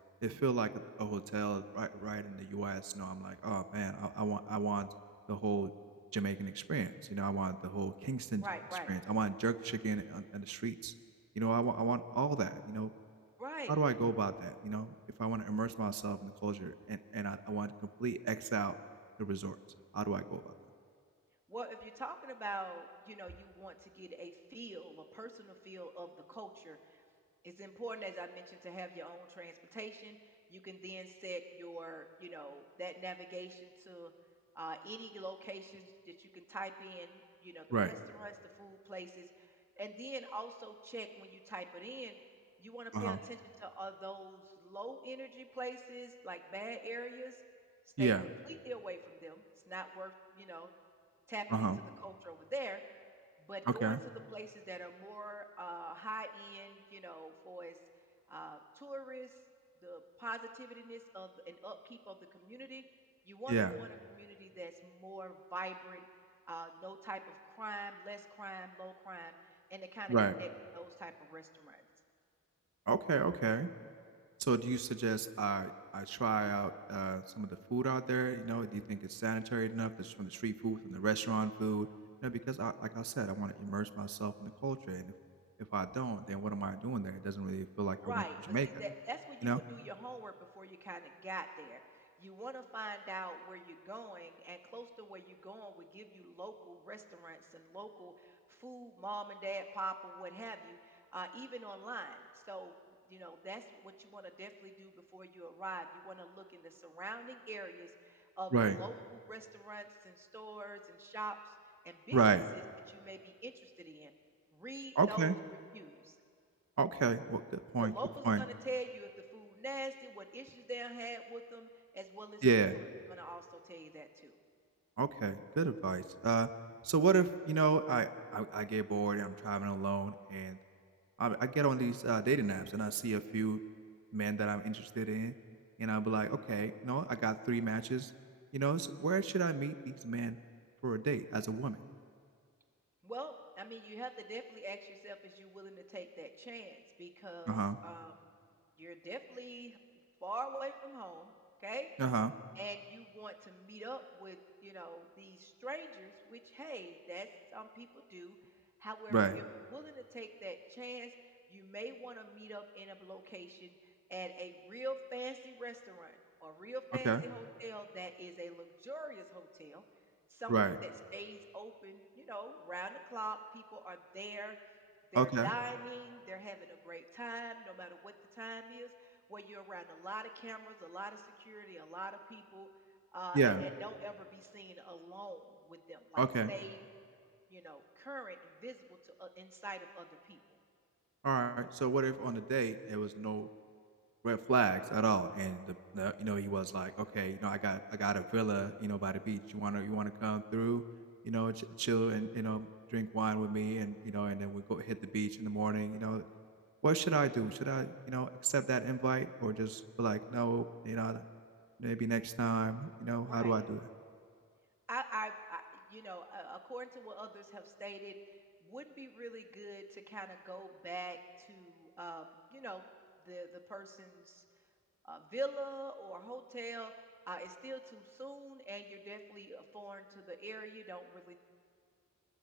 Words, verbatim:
It feel like a a hotel right right in the U S, you know, I'm like, "Oh, man, I I want I want the whole Jamaican experience," you know, I want the whole Kingston Right, right. experience, I want jerk chicken on on the streets, you know, I want I want all that, you know? How Right. do I go about that, you know? If I wanna immerse myself in the culture and and I I want to complete X out the resorts, how do I go about that? Well, if you're talking about, you know, you want to get a feel, a personal feel of the culture, it's important, as I mentioned, to have your own transportation. You can then set your, you know, that navigation to uh, any locations that you can type in, you know, the Right. restaurants, the food places. And then also check when you type it in, you want to pay Uh-huh. attention to are those low energy places, like bad areas. Stay Yeah. completely away from them. It's not worth, you know, tapping Uh-huh. into the culture over there, but going Okay. to the places that are more uh, high end, you know, for as uh, tourists, the positivityness of the- and upkeep of the community. You want to Yeah. go in a community that's more vibrant, uh, no type of crime, less crime, low crime, and to kind of Right. connect with those type of restaurants. Okay, okay. So do you suggest I I try out, uh, some of the food out there, you know? Do you think it's sanitary enough, just from the street food, from the restaurant food? You know, because I like I said, I wanna immerse myself in the culture, and if if I don't, then what am I doing there? It doesn't really feel like I went to Right, but see Jamaica, that that's where you you would do know? your homework before you kinda got there. You wanna find out where you're going, and close to where you're going would give you local restaurants and local food, mom and dad, papa, what have you, uh, even online. So, you know, that's what you wanna definitely do before you arrive. You wanna look in the surrounding areas of the Right. local restaurants and stores and shops and businesses Right. that you may be interested in. Read Okay. those reviews. Okay. Well, good The point, good locals are point. gonna tell you if the food nasty, what issues they had with them, as well as the tourists are Yeah. gonna also tell you that too. Okay, good advice. Uh, so what if, you know, I I I get bored and I'm traveling alone and I I get on these, uh, dating apps and I see a few men that I'm interested in, and I'll be like, "Okay, you know, I got three matches, you know, so where should I meet these men for a date as a woman?" Well, I mean, you have to definitely ask yourself, is you willing to take that chance? Because Uh-huh. um, you're definitely far away from home, okay? Uh-huh. And you want to meet up with, you know, these strangers, which, hey, that's some people do. However, Right. if you're willing to take that chance, you may want to meet up in a location at a real fancy restaurant or real fancy Okay. hotel that is a luxurious hotel, somewhere that Right. stays open, you know, round the clock. People are there, they're Okay. dining, they're having a great time, no matter what the time is, where you're around a lot of cameras, a lot of security, a lot of people, uh, and, and Yeah. don't ever be seen alone with them. Like Okay. stay, you know, current and visible to uh, in sight of other people. Alright, so what if on the date there was no red flags at all, and the the you know, he was like, "Okay, you know, I got I got a villa, you know, by the beach. You wanna you wanna come through, you know, ch chill and, you know, drink wine with me and, you know, and then we go hit the beach in the morning," you know? What should I do? Should I, you know, accept that invite or just be like, "No, you know, maybe next time," you know? How do I Right. do that? I, I, I you know, uh, according to what others have stated, would be really good to kind of go back to, um, you know, the the person's uh, villa or hotel. Uh, it's still too soon, and you're definitely uh, foreign to the area. You don't really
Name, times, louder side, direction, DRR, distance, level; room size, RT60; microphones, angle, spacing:
voice 1, 0.2-0.7 1.0-4.9 5.3-5.7 6.1-8.4 8.9-10.9 11.4-12.9 13.7-14.9 15.2-17.7 18.0-18.7 19.2-19.6 19.9-20.5 37.7-37.9 42.9-43.2 48.0-48.3 51.5-51.8 53.8-54.0 63.5-63.8 70.1-70.4 72.9-73.7 74.4-81.9 82.2-85.1 85.7-88.2 88.5-88.7 89.4-89.6 108.5-108.8 112.1-112.4 115.0-115.3 116.8-117.9 118.2-118.4 122.4-122.8 125.0-126.5 126.8-130.6 131.2-133.6 134.1-135.3 135.8-138.1 138.5-140.4 140.8-141.8 147.5-147.8 152.0-152.3 159.1-159.4 167.0-167.2 170.5-170.8 175.1-175.5 183.3-183.6 186.2-186.5 191.2-193.5 194.2-200.8 201.2-206.2 206.8-211.2 211.8-213.8, right 4 dB, 75° right, 12 dB, 0.7 m, -33 dB
voice 2, 8.4-8.9 13.4-13.8 21.5-27.0 27.4-34.1 34.5-42.2 42.6-47.4 48.0-48.1 48.4-50.7 51.3-51.7 52.0-52.8 53.4-54.0 54.3-57.8 58.3-59.4 59.8-62.8 63.2-66.0 66.5-69.4 69.7-70.5 70.7-71.8 87.8-102.7 103.1-111.5 111.8-114.1 114.5-115.4 115.7-116.2 117.8-121.7 121.9-124.4 143.0-148.1 148.8-149.8 150.2-151.3 151.6-151.9 152.5-158.4 158.8-159.4 159.7-161.1 161.5-169.8 170.3-174.6 175.1-182.7 183.1-186.8 187.5-190.4 213.2-213.6 214.9-222.9 223.2-224.4 225.0-226.9 227.3-231.4, right 1 dB, 10° right, 5 dB, 1.2 m, -46 dB
25.0 x 20.5 x 8.1 m, 2.1 s
head